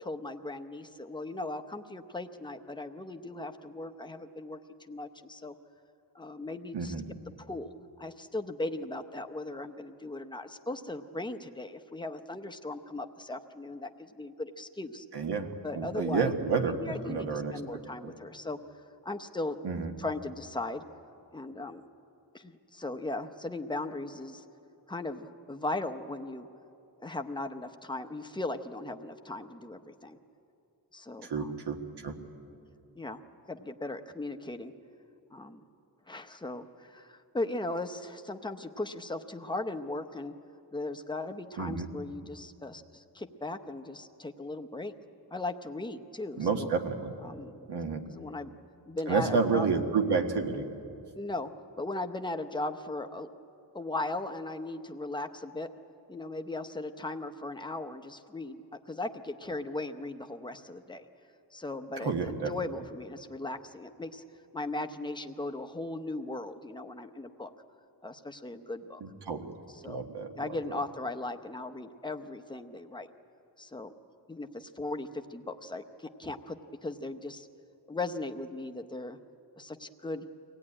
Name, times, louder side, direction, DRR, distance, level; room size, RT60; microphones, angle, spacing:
voice 1, 0.0-4.6 4.9-5.5 6.1-6.9 7.4-7.7 8.0-15.0 15.6-16.3 16.8-18.6 19.0-19.6 20.0-20.8 21.3-21.9 22.3-24.4 24.9-26.5 27.0-30.2 30.9-31.5 32.9-33.2 33.5-34.7 35.3-35.6 36.1-40.3 40.7-44.9 45.3-46.7 47.2-47.8 48.1-48.5 48.8-49.7 51.1-51.5 51.8-53.3 53.7-55.7 56.1-61.1 61.5-64.2 64.5-67.5 68.0-69.0 69.7-70.0 70.4-73.1 73.6-73.9 74.3-77.5 77.9-79.2 79.6-80.3, left 2 dB, 10° left, 7 dB, 0.8 m, -38 dB
voice 2, 6.7-7.0 15.1-18.1 19.6-19.9 31.2-32.2 41.6-41.9 46.4-47.1 47.7-48.0 49.1-50.7 62.0-62.5 69.0-69.5 69.9-70.3, right 5 dB, 65° right, 5 dB, 1.7 m, -30 dB
24.0 x 17.0 x 9.8 m, 2.8 s
wide cardioid pair, 165°, 43 cm